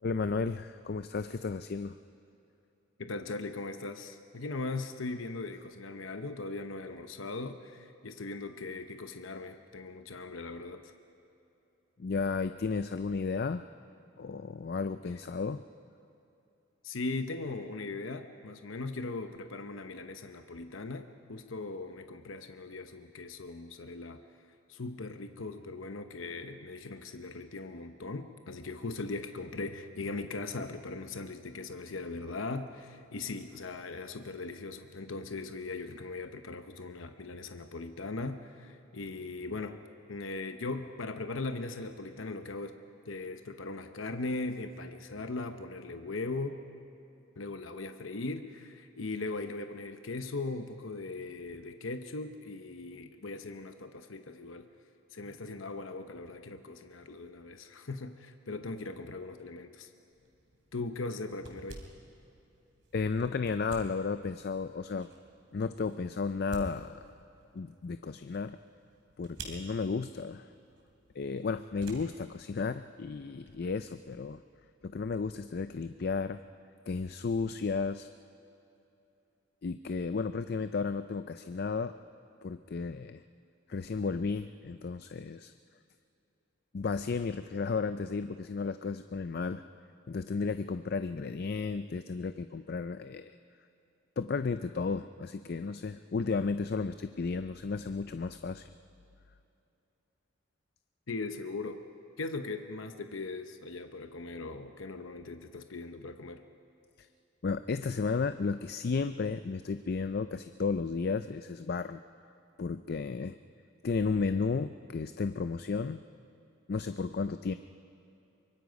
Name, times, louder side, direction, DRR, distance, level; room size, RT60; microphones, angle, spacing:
voice 1, 0.0-1.9 12.0-13.6 14.2-15.6 62.9-65.1 65.5-67.0 67.5-68.6 69.2-70.5 71.2-74.4 74.8-76.4 76.9-78.1 79.6-81.9 82.4-83.2 83.7-85.5 86.7-89.6 90.1-93.4 94.2-98.7 107.0-107.1 107.4-112.0 112.6-113.4 113.8-116.0 116.7-117.5, left 4 dB, 50° left, 11 dB, 0.4 m, -33 dB
voice 2, 3.0-10.9 16.8-24.2 24.7-39.8 40.1-42.8 43.0-46.6 47.4-54.7 55.1-59.9 60.7-61.8 101.1-101.8 102.2-106.4, left 3 dB, 90° left, 8 dB, 0.9 m, -39 dB
sound 1, 60.1-73.7, right 2 dB, 75° right, 3.2 m, -51 dB
24.0 x 23.5 x 5.2 m, 2.8 s
head